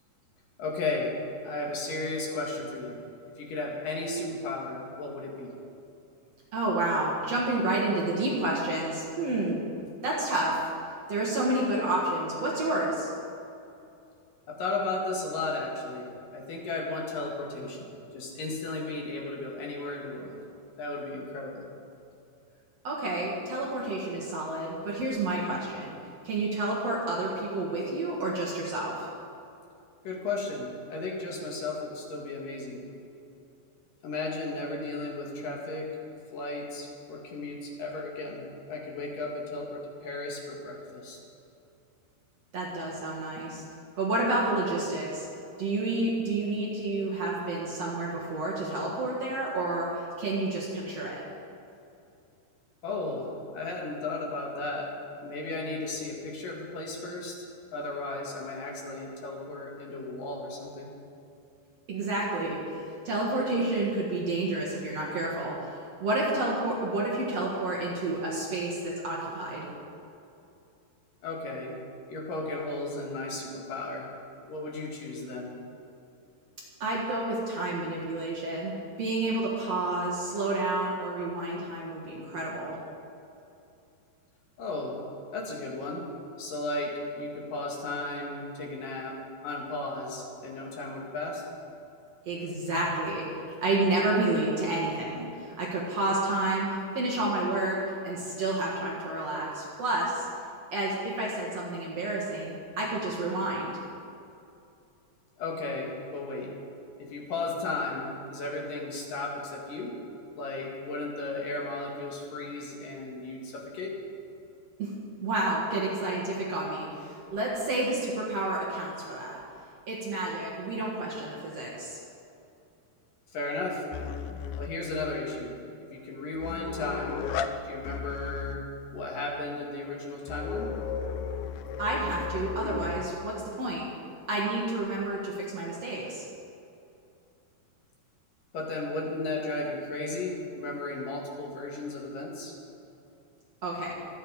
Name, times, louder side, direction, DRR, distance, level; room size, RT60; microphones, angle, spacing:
voice 1, 0.6-1.1 1.4-3.0 3.4-5.5 14.5-16.1 16.3-20.4 20.8-21.6 30.0-32.8 34.0-35.9 36.3-38.4 38.7-41.2 52.8-53.3 53.5-54.9 55.2-60.9 71.2-71.7 72.1-74.1 74.5-75.5 84.6-85.0 85.3-86.0 86.4-89.2 89.4-91.4 105.4-106.5 107.0-109.9 110.3-113.9 123.3-123.8 124.6-127.2 127.6-128.6 128.9-130.7 138.5-142.5, left 2 dB, 60° left, -2 dB, 3.3 m, -34 dB
voice 2, 6.5-9.6 10.0-10.6 11.1-13.1 22.8-26.0 26.2-29.1 42.5-43.6 44.0-45.3 45.6-51.2 61.9-69.7 76.8-82.8 92.3-93.3 93.6-100.3 100.7-103.8 114.8-114.9 115.2-119.4 119.9-122.0 131.8-133.9 134.3-136.3 143.6-143.9, right 2 dB, 50° right, -4 dB, 2.4 m, -30 dB
sound 1, 123.9-124.8 126.3-127.5 127.8-128.6 130.3-133.1, left 7 dB, 80° left, 2.2 m, -35 dB
24.5 x 9.0 x 5.0 m, 2.7 s
omnidirectional pair, 4.6 m